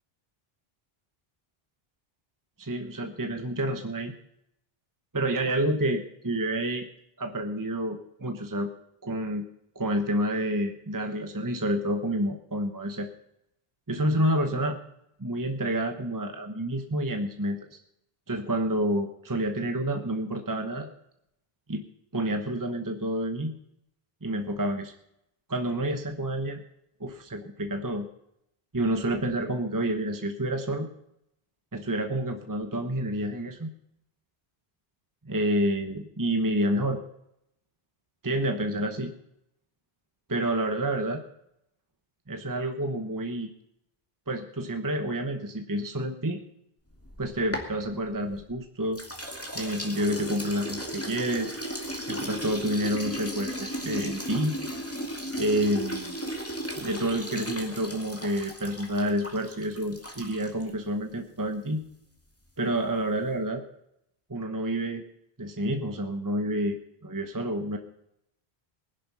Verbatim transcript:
Sí, o sea, tienes mucha razón ahí. Pero ya hay algo que, que yo he aprendido mucho, o sea, con, con el tema de, de las relaciones y sobre todo con mi, mo- con mi modo de ser. Yo suelo ser una persona muy entregada como a, a mí mismo y a mis metas. Entonces, cuando solía tener una, no me importaba nada y ponía absolutamente todo de mí y me enfocaba en eso. Cuando uno ya está con alguien, uf, se complica todo. Y uno suele pensar como que, oye, mira, si yo estuviera solo, estuviera como que enfocando todas mis energías en eso, eh, y me iría mejor. Tiende a pensar así. Pero a la verdad, la verdad, eso es algo como muy, pues tú siempre, obviamente, si piensas solo en ti, pues te, te vas a poder dar más gustos, en el sentido de que te compras las cosas que quieres, enfocas todo tu dinero, no sé, pues eh, en ti, en, en todo el crecimiento como que personal, esfuerzo y eso iría como que solamente enfocado en ti, pero a la hora de la verdad, uno no vive de sí mismo, o sea, uno no vive, no vive solo, uno,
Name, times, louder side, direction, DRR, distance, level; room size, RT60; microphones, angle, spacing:
voice 1, 2.6-4.1 5.1-6.9 7.2-8.7 9.0-9.5 9.7-13.1 13.9-14.8 15.2-17.8 18.3-20.9 21.7-21.8 22.1-23.5 24.2-24.9 25.5-26.6 27.0-28.1 28.7-30.9 31.7-33.7 35.2-37.0 38.2-39.1 40.3-41.2 42.3-43.5 44.3-46.4 47.2-49.0 49.5-51.5 52.1-54.6 55.4-56.2 56.8-61.8 62.6-63.6 64.3-65.0 65.4-66.8 67.0-67.8, right 1 dB, 20° right, 5 dB, 1.1 m, -29 dB
sound 1, 46.9-48.5 48.9-60.7, equal, 15° left, 2.4 m, -35 dB
20.0 x 10.5 x 5.6 m, 0.79 s
omnidirectional pair, 1.0 m